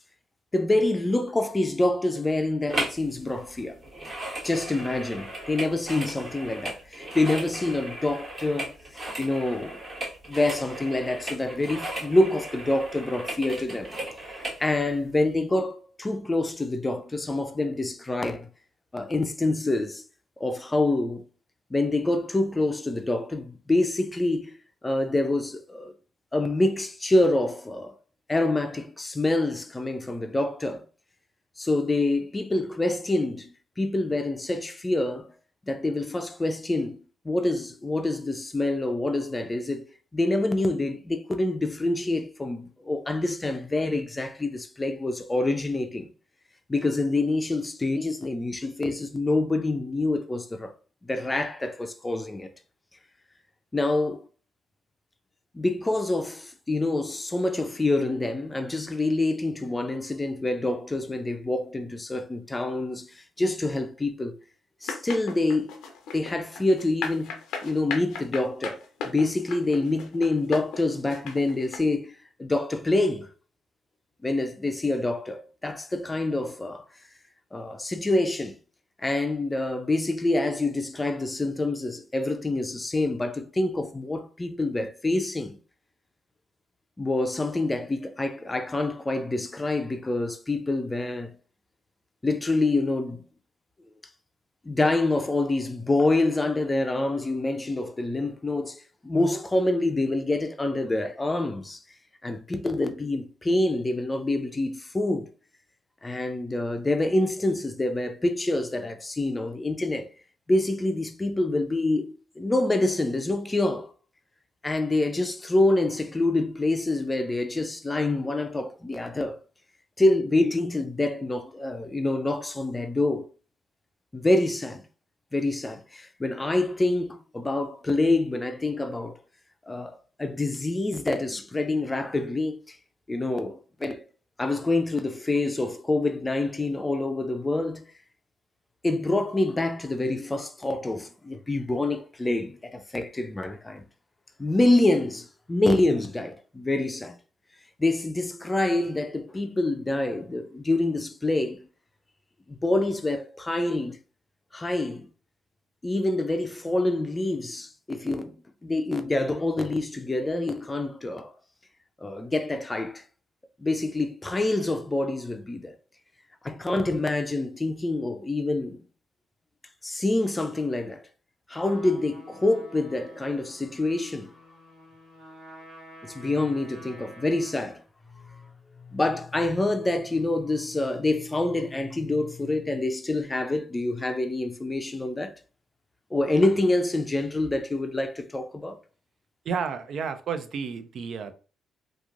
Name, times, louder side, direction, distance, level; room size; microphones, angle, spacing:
voice 1, 0.5-3.8 4.4-8.7 9.2-9.8 10.3-13.9 14.3-18.5 18.9-20.0 20.4-21.3 21.7-24.5 24.8-25.9 26.3-27.9 28.3-30.8 31.6-35.3 35.7-37.0 37.2-46.1 46.7-50.7 51.0-52.5 53.7-54.2 55.5-64.4 64.8-65.7 66.1-73.3 74.2-76.9 77.5-78.6 79.0-85.6 87.0-91.3 92.2-93.2 94.6-101.8 102.2-105.3 106.0-110.1 110.5-113.9 114.6-119.4 120.0-123.3 124.1-124.8 125.3-129.2 129.7-132.8 133.1-134.0 134.4-137.8 138.8-143.8 144.4-147.2 147.8-151.6 152.5-154.0 154.5-155.1 155.8-158.4 158.6-161.3 162.0-163.0 163.6-165.7 166.4-168.8 169.8-171.0 171.5-174.3 176.0-177.8 178.8-185.3 186.1-188.8, left 2 dB, 20° left, 0.4 m, -26 dB
sound 1, 2.7-3.1 3.3-14.6 15.1-15.2, right 1 dB, 35° right, 1.1 m, -36 dB
sound 2, 64.8-71.8, left 5 dB, 85° left, 0.6 m, -35 dB
Trumpet, 171.6-177.9, equal, 90° right, 1.3 m, -49 dB
voice 2, 189.4-191.3, right 6 dB, 65° right, 0.4 m, -31 dB
3.0 x 2.5 x 2.4 m
cardioid pair, 90°, 0 cm